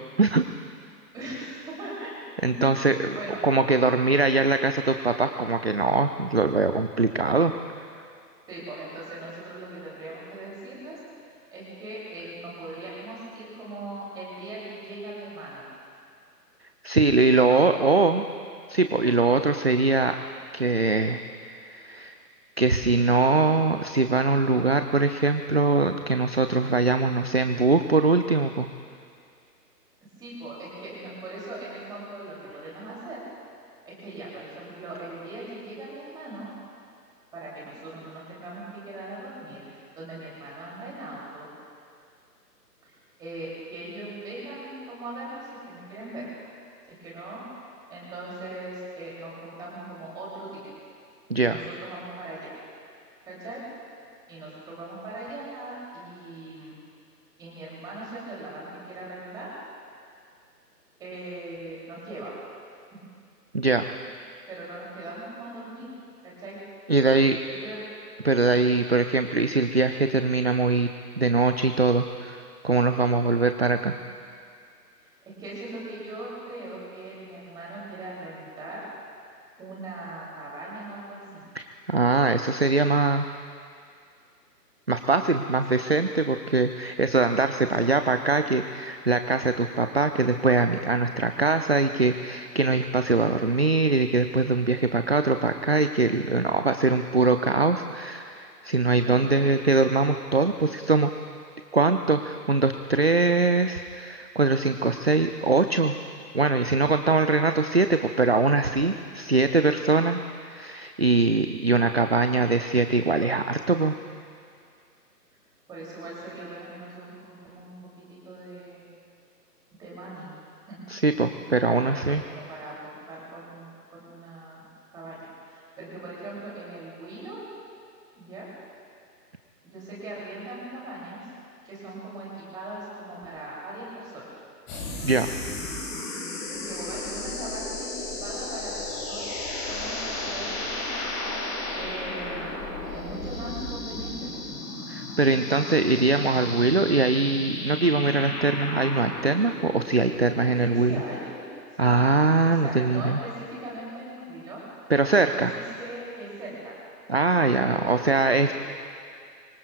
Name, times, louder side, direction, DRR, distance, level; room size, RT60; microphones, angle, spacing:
voice 1, 1.1-2.7 3.1-3.4 8.5-15.6 30.2-33.2 33.8-36.5 37.3-41.5 42.8-42.9 43.2-46.3 47.0-47.4 47.9-50.7 51.4-52.6 53.3-53.6 54.3-56.8 57.4-59.5 61.0-62.3 64.5-65.9 66.2-66.8 67.1-67.8 75.0-75.1 75.4-78.8 79.6-81.4 87.6-87.9 98.9-99.5 107.4-107.5 115.7-117.7 118.1-118.9 119.7-120.3 120.7-121.0 121.4-127.4 128.2-128.5 129.6-131.2 131.6-134.2 136.6-137.9 138.2-141.0 141.7-142.5 142.9-144.5 150.6-151.2 151.8-152.1 152.5-154.6 155.1-156.8 157.3-158.2 158.4-158.5, right 2 dB, 10° right, -6 dB, 3.0 m, -39 dB
voice 2, 2.4-3.2 3.4-7.5 16.8-18.2 18.7-20.2 20.5-21.2 21.6-22.1 22.6-28.7 51.3-51.6 63.5-63.8 66.9-67.4 68.2-70.9 71.2-74.0 81.6-83.3 84.9-101.1 101.7-105.9 106.3-113.9 120.9-122.2 135.0-135.3 144.9-151.0 151.8-153.2 154.9-155.5 157.1-158.5, right 3 dB, 40° right, 8 dB, 0.4 m, -22 dB
sound 1, 134.7-151.5, left 2 dB, 15° left, 1.7 m, -34 dB
25.0 x 23.5 x 2.4 m, 2.3 s
figure-of-eight pair, 145°, 49 cm